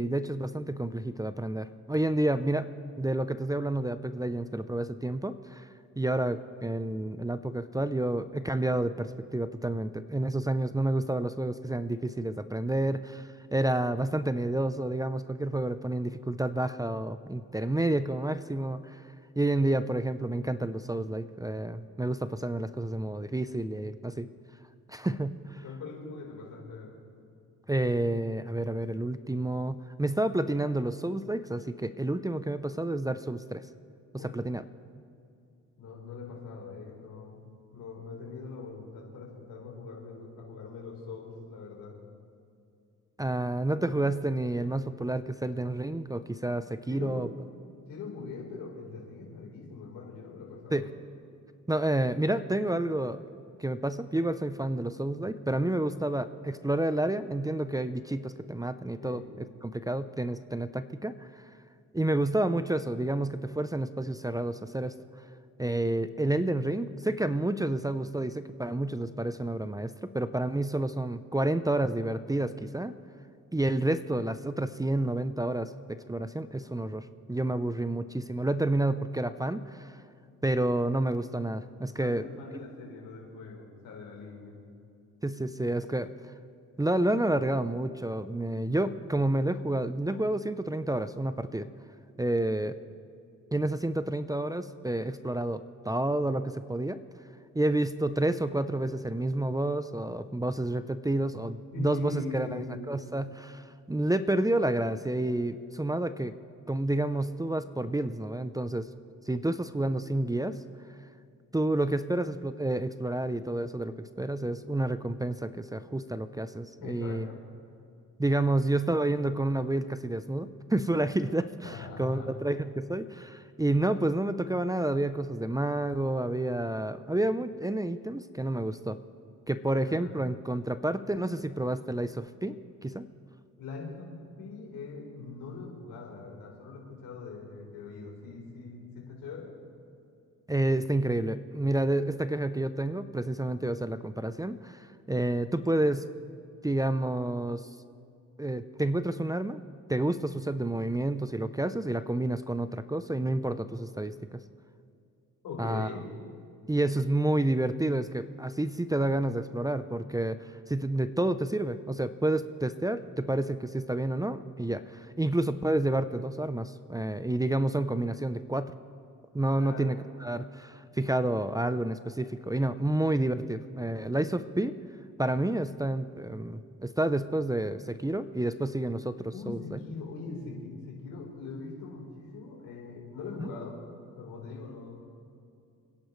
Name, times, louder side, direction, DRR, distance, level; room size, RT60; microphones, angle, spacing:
voice 1, 0.0-2.7 3.0-5.7 6.0-19.0 19.4-24.3 24.9-25.6 27.7-33.6 34.1-34.6 43.2-47.3 50.7-50.9 51.7-53.2 53.6-59.2 59.6-61.4 61.9-64.9 65.6-72.9 73.5-80.0 80.4-82.2 85.2-86.1 86.8-91.7 92.2-92.7 93.5-97.0 97.5-106.3 106.7-108.9 109.3-110.6 111.5-117.3 118.2-129.0 129.5-132.6 132.8-133.0 140.5-146.1 146.6-147.7 148.4-149.6 149.9-154.4 155.6-155.9 156.7-168.7 169.3-170.0 170.2-174.8 175.2-179.8 183.4-183.5, right 1 dB, 10° right, 12 dB, 0.6 m, -29 dB
voice 2, 25.6-26.9 34.2-34.4 35.8-41.9 46.9-47.2 47.9-50.9 59.0-59.4 82.0-84.6 101.7-102.7 116.8-117.4 121.6-122.3 129.7-130.2 133.6-139.5 155.4-156.0 169.6-169.9 179.3-183.8 184.2-185.0, left 4 dB, 90° left, -2 dB, 4.2 m, -42 dB
29.5 x 10.5 x 3.2 m, 2.5 s
cardioid pair, 60°, 34 cm